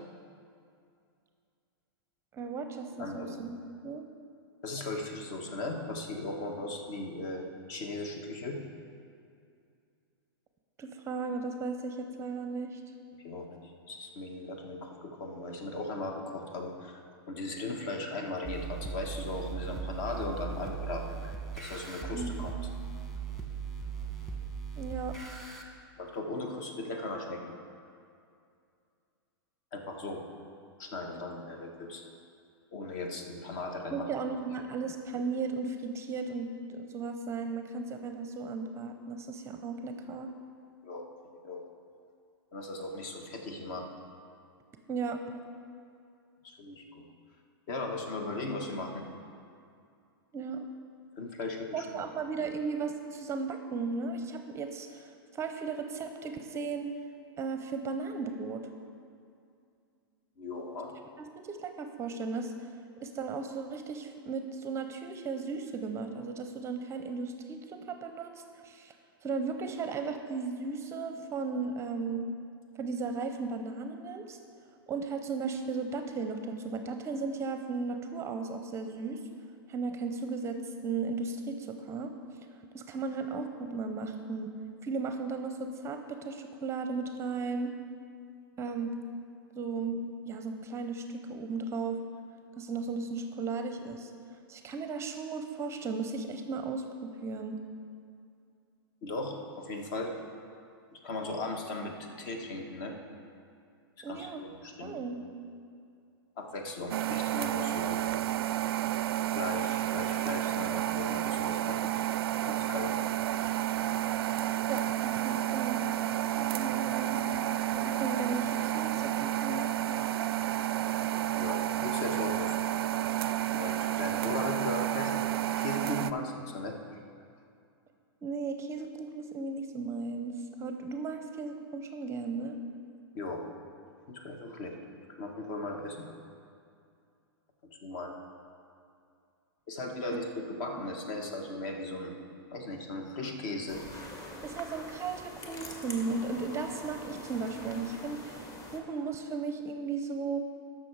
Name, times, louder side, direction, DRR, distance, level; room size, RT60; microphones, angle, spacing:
voice 1, 2.3-3.5 3.8-4.0 10.8-12.8 22.1-22.4 24.8-25.2 33.9-40.3 44.9-45.2 50.3-50.6 51.7-56.9 57.4-58.7 61.2-62.7 63.0-68.9 69.2-72.3 72.8-74.4 74.9-79.2 79.7-82.1 82.7-84.5 84.8-87.7 88.6-88.9 89.5-92.0 92.6-94.1 94.5-97.6 104.0-104.4 104.8-105.2 114.7-115.8 116.4-117.2 117.7-119.7 128.2-130.3 130.6-132.6 144.4-150.4, right 4 dB, 20° right, 7 dB, 0.6 m, -36 dB
voice 2, 2.9-3.3 4.6-8.6 13.2-17.0 17.3-22.6 26.0-27.5 29.7-30.2 30.8-32.0 32.7-34.1 40.8-41.0 41.4-41.6 42.5-43.9 46.4-47.0 47.7-49.0 51.2-52.0 60.4-60.9 99.0-100.1 100.9-102.9 104.0-105.0 106.4-108.0 109.3-111.9 112.4-112.9 121.3-122.5 123.5-125.2 125.6-126.8 133.1-133.4 134.1-134.7 135.2-136.1 137.8-138.1 139.7-142.1 142.5-143.8, left 2 dB, 50° left, 3 dB, 1.4 m, -37 dB
sound 1, 18.4-25.6, right 6 dB, ahead, 1.2 m, -38 dB
sound 2, 106.9-126.1, right 13 dB, 70° right, 0.4 m, -31 dB
Single bumblebee, 143.7-148.8, left 1 dB, 25° left, 1.3 m, -44 dB
13.5 x 6.0 x 4.7 m, 2.4 s
hypercardioid pair, 125°, 13 cm